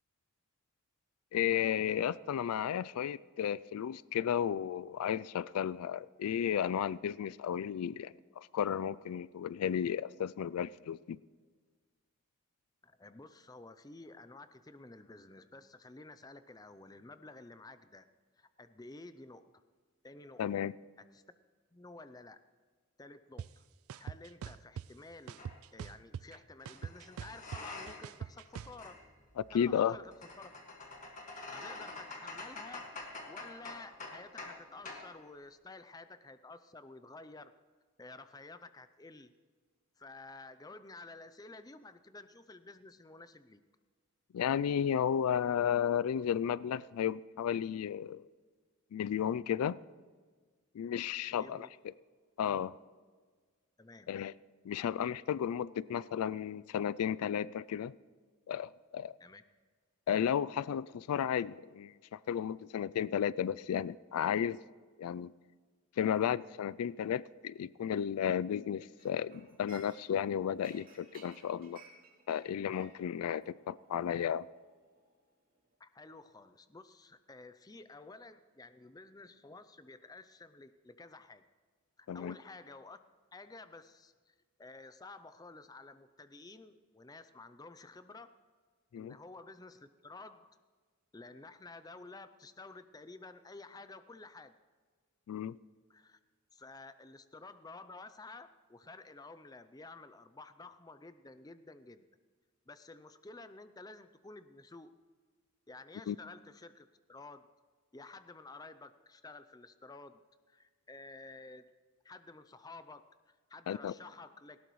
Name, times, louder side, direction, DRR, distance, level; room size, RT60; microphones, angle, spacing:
voice 1, 1.3-11.2 20.4-20.7 29.4-30.0 44.3-48.2 48.9-49.8 50.7-51.7 52.4-52.7 54.1-54.3 54.6-57.9 58.5-59.1 60.1-64.6 65.0-65.3 66.0-71.8 72.3-74.5 82.1-82.4 88.9-89.2 95.3-95.6 106.1-106.2 113.7-113.9, left 9 dB, 85° left, 20 dB, 0.3 m, -33 dB
voice 2, 12.8-18.1 18.4-19.6 20.0-20.5 21.0-21.2 21.7-22.4 23.0-23.7 24.0-25.4 25.7-29.0 29.5-30.5 31.5-32.9 33.3-37.5 38.0-39.3 40.0-43.6 51.3-51.7 53.8-54.1 59.2-59.4 75.8-81.4 82.0-83.0 83.3-88.4 89.0-90.6 91.1-94.5 95.9-96.2 96.5-102.1 102.7-104.9 105.7-107.5 107.9-111.7 112.0-114.6, left 3 dB, 15° left, 12 dB, 0.5 m, -52 dB
sound 1, 23.4-23.5 23.9-24.9 25.3-26.4 26.7-28.7, right 7 dB, 75° right, 0.3 m, -42 dB
sound 2, 25.4-25.6 26.6-28.2 28.5-34.6 34.9-35.1, left 3 dB, 35° left, 1.8 m, -47 dB
Chink clink, 69.0-70.3 70.6-75.2 75.5-75.7, right 5 dB, 40° right, 2.9 m, -59 dB
19.0 x 17.0 x 3.1 m, 1.5 s
head